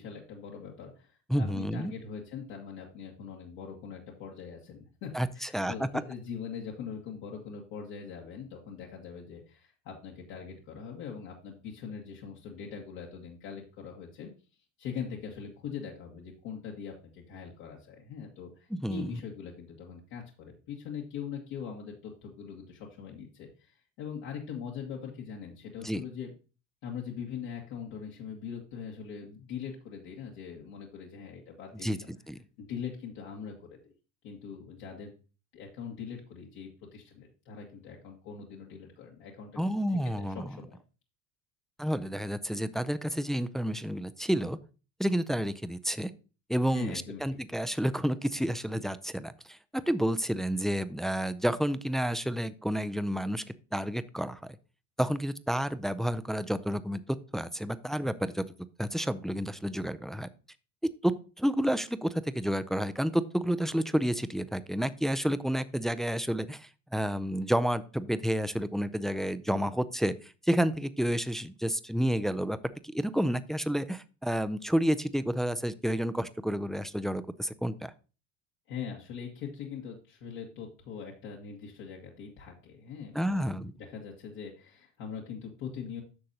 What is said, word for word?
বিশাল একটা বড় ব্যাপার। হু, আপনি হু। টার্গেট হয়েছেন তার মানে আপনি এখন অনেক বড় কোনো একটা পর্যায়ে আছেন। আচ্ছা। তো জীবনে যখন ওরকম বড় কোনো পর্যায়ে যাবেন তখন দেখা যাবে যে আপনাকে টার্গেট করা হবে এবং আপনার পিছনের যে সমস্ত ডেটা গুলো এতদিন কালেক্ট করা হয়েছে, সেখান থেকে আসলে খুঁজে দেখা হবে যে কোনটা দিয়ে আপনাকে ঘায়েল করা যায়। হ্যাঁ? তো এই হুম। বিষয়গুলা কিন্তু তখন কাজ করে। পিছনে কেউ না কেউ আমাদের তথ্যগুলো কিন্তু সবসময় নিচ্ছে। এবং আরেকটা মজার ব্যাপার কি জানেন? সেটা হচ্ছে জি। হলো যে আমরা যে বিভিন্ন অ্যাকাউন্ট অনেক সময় বিরক্ত হয়ে আসলে ডিলিট করে দেই না? যে মনে করি যে হ্যাঁ, এটা বাদ দিয়ে জি, জি, দিলাম। জি। ডিলিট কিন্তু আমরা করে দেই। কিন্তু যাদের অ্যাকাউন্ট ডিলিট করি যেই প্রতিষ্ঠানের, তারা কিন্তু অ্যাকাউন্ট কোনদিনও ডিলিট করে না। অ্যাকাউন্টটা ও! কিন্তু থেকে যায় সবসময়। তাহলে দেখা যাচ্ছে যে তাদের কাছে যে ইনফরমেশন গুলা ছিল, সেটা কিন্তু তারা রেখে দিচ্ছে এবং হ্যাঁ, একদমই সেখান ঠিক। থেকে আসলে কোন কিছুই আসলে যাচ্ছে না। আপনি বলছিলেন যে আ যখন কিনা আসলে কোন একজন মানুষকে টার্গেট করা হয়, তখন কিন্তু তার ব্যবহার করা যত রকমের তথ্য আছে বা তার ব্যাপারে যত তথ্য আছে সবগুলো কিন্তু আসলে জোগাড় করা হয়। এই তথ্যগুলো আসলে কোথা থেকে জোগাড় করা হয়? কারণ তথ্যগুলো তো আসলে ছড়িয়ে ছিটিয়ে থাকে। নাকি আসলে কোন একটা জায়গায় আসলে আম জমাট বেঁধে আসলে কোন একটা জায়গায় জমা হচ্ছে সেখান থেকে কেউ এসে সে জাস্ট নিয়ে গেল। ব্যাপারটা কি এরকম? নাকি আসলে আম ছড়িয়ে ছিটিয়ে কোথাও আছে কেউ একজন কষ্ট করে, করে আসলে জড়ো করতেছে কোনটা? হ্যাঁ, আসলে এই ক্ষেত্রে কিন্তু আসলে তথ্য একটা নির্দিষ্ট জায়গাতেই থাকে। হ্যাঁ? আ দেখা যাচ্ছে যে আমরা কিন্তু প্রতিনিয়ত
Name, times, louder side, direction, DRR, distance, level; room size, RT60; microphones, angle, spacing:
voice 1, 0.0-14.3 14.8-26.3 26.8-32.1 32.6-33.9 34.2-35.1 35.5-40.8 46.7-47.4 78.7-86.0, left 7 dB, 70° left, -2 dB, 1.9 m, -42 dB
voice 2, 1.3-1.9 5.1-5.7 18.7-19.1 25.8-26.0 31.8-32.0 32.3-32.4 39.6-40.5 41.8-44.6 45.0-46.1 46.5-53.4 53.7-54.6 55.0-58.4 58.8-60.3 61.0-72.6 72.8-77.9 83.1-83.7, equal, ahead, 13 dB, 0.4 m, -30 dB
10.5 x 6.5 x 2.8 m, 0.34 s
hypercardioid pair, 80°, 38 cm